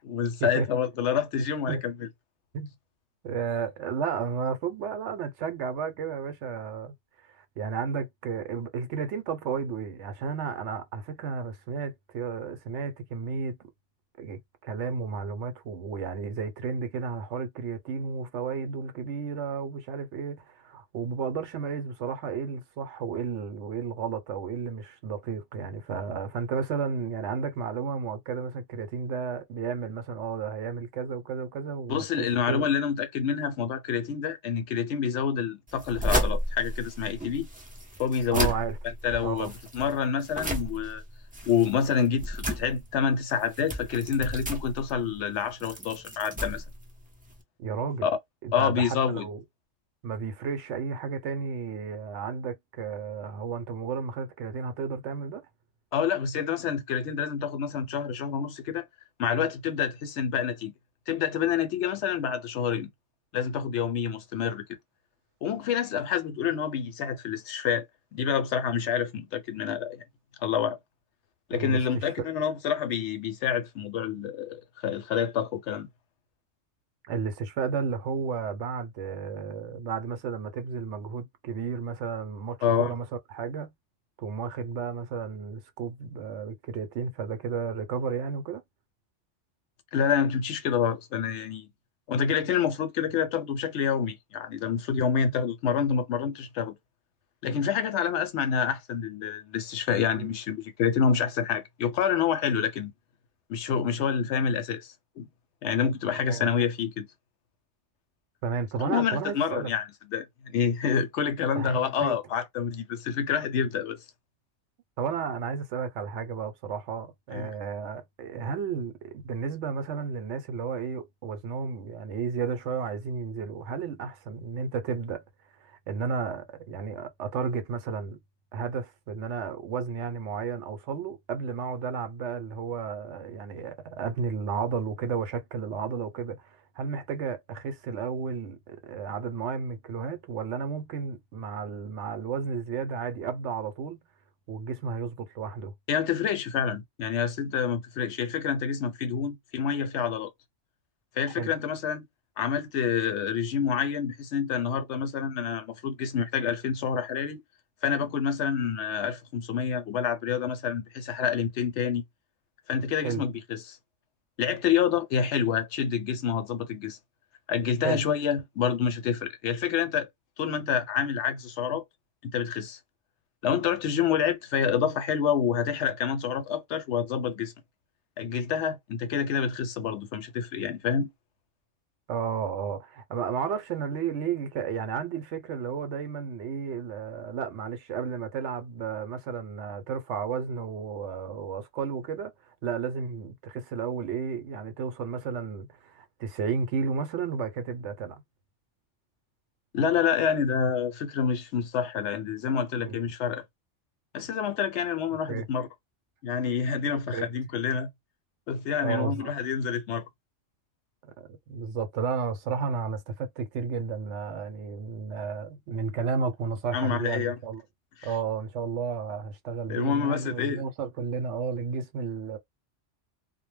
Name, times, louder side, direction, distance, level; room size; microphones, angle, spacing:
voice 1, 0.1-1.9 31.9-37.5 38.0-38.5 39.0-41.0 41.5-46.6 48.0-48.1 48.5-49.3 55.9-58.9 59.2-60.7 61.1-62.9 63.3-64.7 65.4-67.8 68.1-70.0 70.4-70.8 71.5-75.9 82.6-82.9 89.9-91.7 92.1-96.8 97.4-102.9 103.5-104.9 105.2-105.3 105.6-107.1 108.8-114.0 117.3-117.5 145.9-150.3 151.2-152.1 152.4-157.4 157.8-162.0 162.7-163.8 164.4-167.0 167.5-170.1 170.4-171.8 172.2-172.8 173.4-177.5 178.2-181.1 199.7-203.4 204.1-205.7 206.2-207.9 208.5-210.0 216.7-217.3 219.7-220.6, left 7 dB, 70° left, 0.9 m, -27 dB
voice 2, 3.2-6.9 7.2-13.6 14.2-32.6 38.3-38.8 39.2-39.5 47.6-48.1 48.4-49.4 50.0-55.5 71.5-72.3 77.1-83.1 83.3-83.7 84.2-88.6 100.1-100.3 106.3-106.5 108.4-109.7 111.5-112.2 115.0-125.2 125.6-128.2 128.5-144.0 144.5-145.7 151.4-151.5 163.0-163.2 167.8-168.0 182.1-198.2 202.8-203.0 205.3-205.5 207.1-207.3 208.8-209.3 211.2-217.6 218.0-222.4, right 6 dB, 75° right, 0.9 m, -33 dB
sound 1, 35.7-47.4, equal, 10° right, 0.4 m, -33 dB
2.1 x 2.1 x 3.1 m
omnidirectional pair, 1.2 m